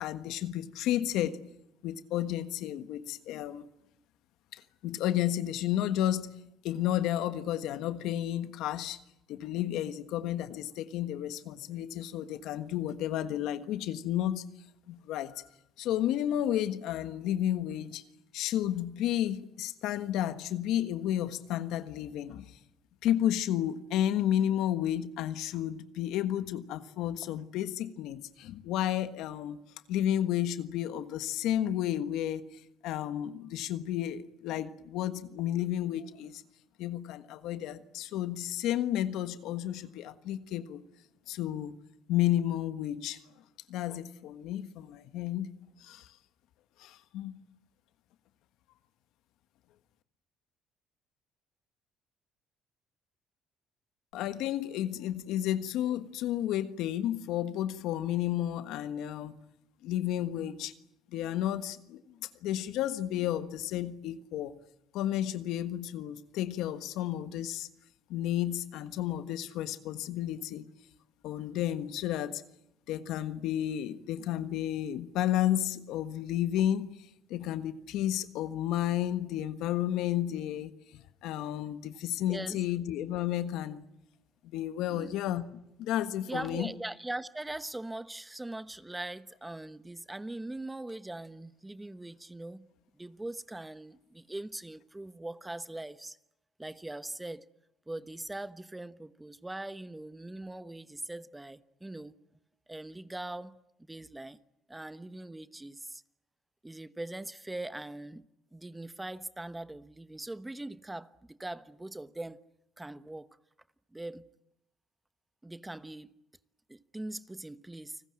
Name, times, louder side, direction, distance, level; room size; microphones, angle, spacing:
voice 1, 0.0-1.4 1.8-3.7 4.5-6.3 6.6-9.0 9.3-14.5 14.9-15.4 15.8-18.0 18.3-22.4 23.0-29.6 29.9-32.5 32.8-36.4 36.8-40.8 41.3-41.8 42.1-43.2 43.7-46.1 46.8-47.4 54.1-59.4 59.8-60.7 61.1-64.5 64.9-67.7 68.1-70.7 71.2-72.4 72.9-76.9 77.3-83.8 84.5-85.4 85.8-86.7, left 12 dB, 75° left, 1.4 m, -32 dB
voice 2, 86.3-92.6 93.0-96.2 96.6-97.4 97.9-102.1 102.7-103.6 103.9-104.4 104.7-106.0 106.6-112.4 112.8-113.3 113.9-114.2 115.4-116.1 116.7-118.0, right 2 dB, 10° right, 1.1 m, -41 dB
29.5 x 20.0 x 8.8 m
supercardioid pair, 75°, 0 cm